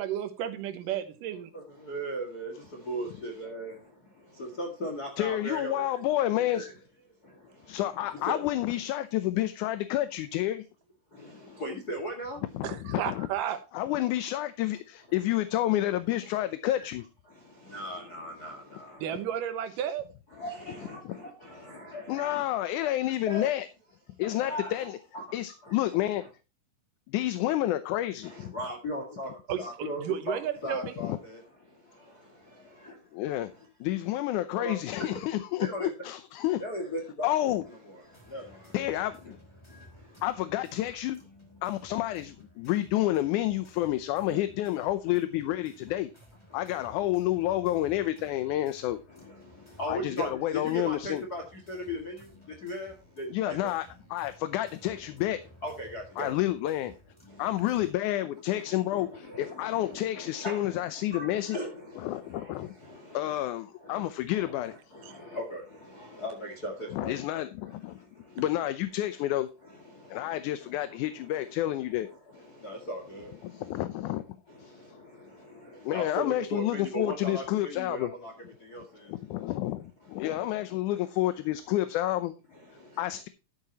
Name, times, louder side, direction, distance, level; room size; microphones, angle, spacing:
voice 1, 0.0-1.5 12.6-13.6 19.0-20.1 29.5-30.9 65.0-65.1, right 10 dB, 85° right, 2.7 m, -33 dB
voice 2, 1.3-5.9 6.5-6.7 7.2-7.8 8.2-8.4 11.1-12.4 16.2-16.3 16.8-16.9 17.3-19.3 20.3-22.4 23.3-23.5 24.2-24.9 25.1-25.4 25.6-25.9 26.2-26.3 28.2-33.7 34.5-35.1 35.3-35.9 36.6-37.3 37.7-38.9 39.7-40.2 44.3-44.4 46.5-46.9 49.1-53.7 55.6-56.3 57.3-57.8 58.5-63.3 63.7-67.3 67.6-68.4 69.6-71.8 72.1-73.9 74.5-79.5 80.0-80.3 82.5-83.3, equal, 35° left, 2.1 m, -39 dB
voice 3, 5.2-6.7 7.7-10.6 12.5-13.3 13.7-17.0 21.1-21.2 22.1-23.7 24.2-25.0 25.3-26.2 27.1-28.5 31.0-31.2 33.1-33.5 33.8-36.6 37.2-37.6 38.7-39.4 40.2-41.2 41.6-46.1 46.5-49.0 49.9-51.2 53.3-55.4 56.2-56.9 57.4-61.6 62.0-62.7 63.1-64.7 66.9-68.0 68.4-69.5 70.1-72.1 73.4-74.7 75.8-78.1 79.1-82.4 83.0-83.3, left 14 dB, 75° left, 2.1 m, -29 dB
sound 1, 38.0-57.9, left 1 dB, 10° left, 2.1 m, -56 dB
12.5 x 8.9 x 2.9 m
omnidirectional pair, 3.8 m